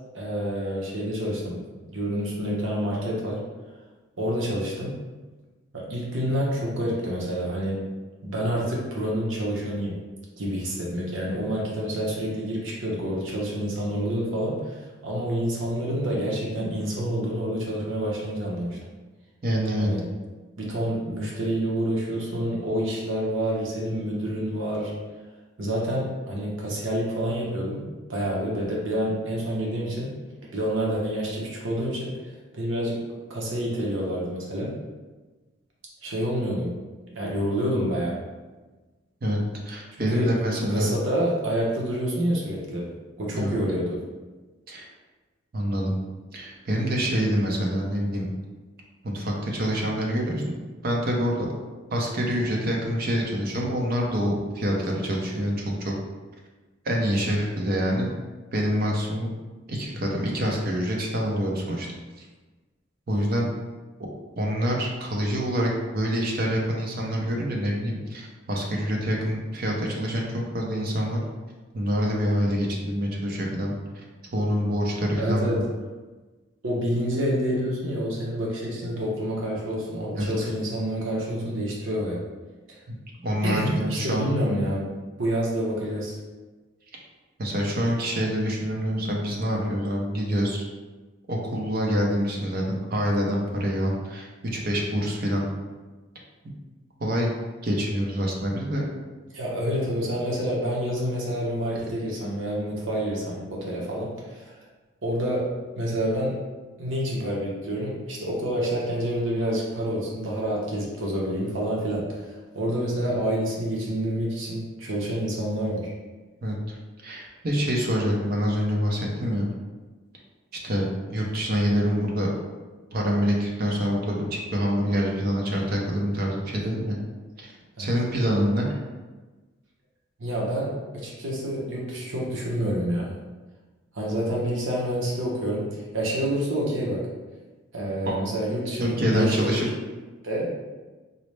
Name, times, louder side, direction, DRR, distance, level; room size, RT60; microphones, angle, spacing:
voice 1, 0.1-1.6 1.9-3.4 4.2-5.0 5.7-7.8 8.2-10.0 10.4-18.8 19.8-20.0 20.6-25.0 25.6-27.8 28.1-30.1 30.5-32.1 32.5-33.0 33.3-34.7 36.0-36.7 37.2-38.2 40.0-40.3 40.7-44.0 75.2-75.6 76.6-82.2 83.4-84.9 85.2-86.2 99.3-104.6 105.0-106.4 106.8-112.0 112.5-115.9 127.8-127.9 130.2-133.2 133.9-137.0 137.7-139.7 140.2-140.5, equal, 85° right, -3 dB, 0.8 m, -28 dB
voice 2, 19.4-19.9 39.2-39.4 39.7-40.9 43.3-43.6 44.7-44.9 45.5-46.0 46.3-48.3 49.0-50.4 50.8-51.5 51.9-55.9 56.8-58.1 58.5-59.3 59.7-61.9 63.1-63.5 64.4-71.2 71.7-73.7 74.3-75.6 80.1-80.3 82.9-83.0 83.2-84.3 87.4-90.6 91.3-95.5 97.0-97.3 97.6-98.8 116.4-116.8 117.0-119.4 120.6-122.3 122.9-127.0 127.4-127.5 127.8-128.7 138.1-138.2 138.8-139.7, equal, 50° right, -1 dB, 0.6 m, -26 dB
4.0 x 2.1 x 3.2 m, 1.2 s
head